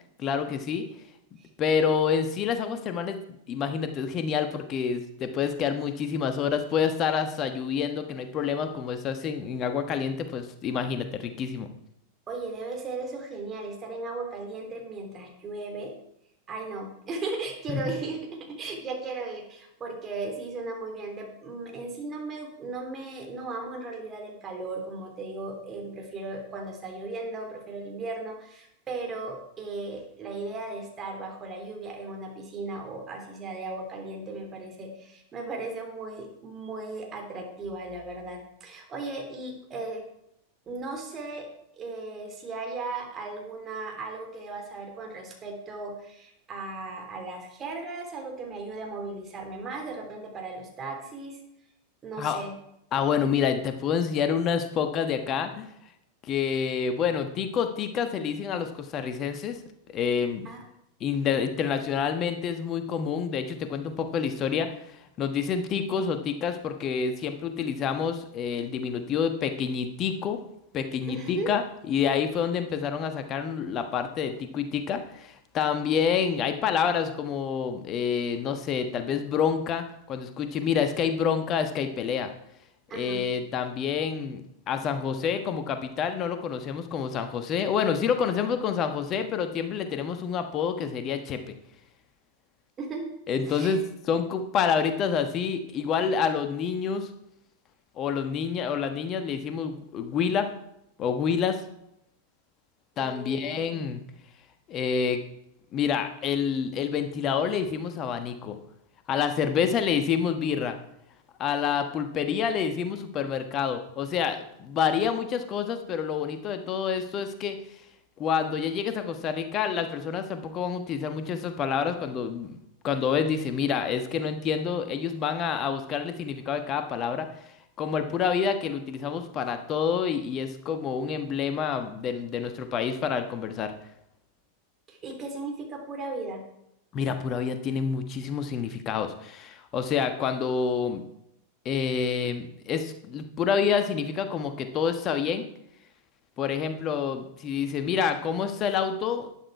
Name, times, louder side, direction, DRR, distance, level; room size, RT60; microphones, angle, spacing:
voice 1, 0.2-0.9 1.6-3.2 3.5-11.7 17.7-17.8 52.2-52.4 52.9-55.7 56.2-59.6 59.9-60.5 61.0-70.4 70.7-82.3 82.9-91.5 93.3-93.8 94.1-97.1 98.0-100.5 101.0-101.6 103.0-104.0 104.7-105.2 105.7-108.6 109.1-110.8 111.4-117.6 118.2-122.6 122.8-127.3 127.8-133.7 136.9-141.0 141.6-145.4 146.4-149.3, left 7 dB, 30° left, 8 dB, 1.2 m, -28 dB
voice 2, 12.3-15.9 16.5-40.0 40.7-41.5 41.8-51.4 52.0-52.5 60.4-60.6 71.1-71.5 82.9-83.3 92.8-93.1 93.5-93.7 103.0-103.8 109.6-109.7 112.1-112.6 134.9-136.4, right 3 dB, 25° right, 2 dB, 3.4 m, -36 dB
11.5 x 10.5 x 4.8 m, 0.79 s
figure-of-eight pair, 90°, 0 cm